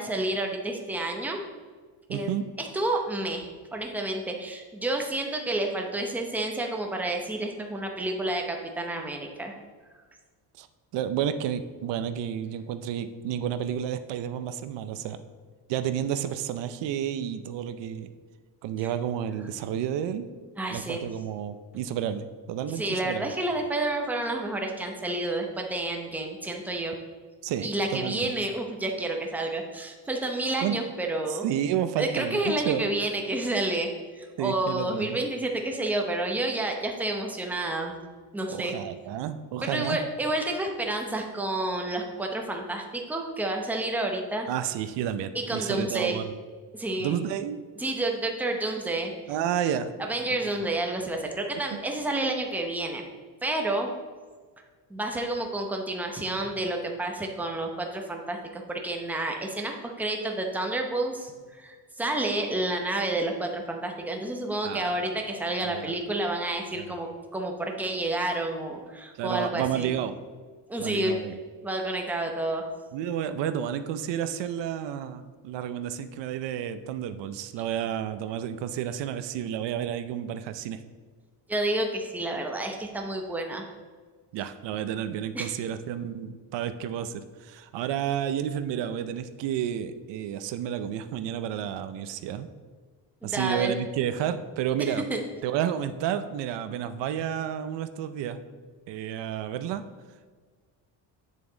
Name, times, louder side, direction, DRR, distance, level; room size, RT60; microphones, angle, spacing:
voice 1, 0.0-1.4 2.1-2.3 2.6-9.5 20.6-21.1 22.8-26.9 27.6-31.5 32.0-38.0 38.3-38.7 39.6-44.5 45.3-46.2 46.7-47.2 47.8-49.1 50.1-53.0 53.4-53.9 54.9-69.9 70.7-71.2 71.6-72.7 81.5-83.7 85.3-85.6 93.2-93.7 94.8-95.2, right 2 dB, 5° right, 2 dB, 0.8 m, -30 dB
voice 2, 2.1-2.5 10.6-10.7 10.9-15.2 15.7-18.1 18.6-20.3 20.7-23.3 27.4-28.3 30.6-30.8 31.3-32.9 34.4-35.2 38.5-40.0 44.5-46.4 47.0-47.6 49.3-49.9 51.7-51.8 64.6-64.9 65.6-65.9 66.7-66.9 69.2-70.2 70.8-71.4 72.9-80.8 84.3-92.5 93.2-95.0 95.4-98.4 98.9-99.9, right 9 dB, 75° right, 11 dB, 0.7 m, -31 dB
8.4 x 7.0 x 3.9 m, 1.5 s
cardioid pair, 160°, 44 cm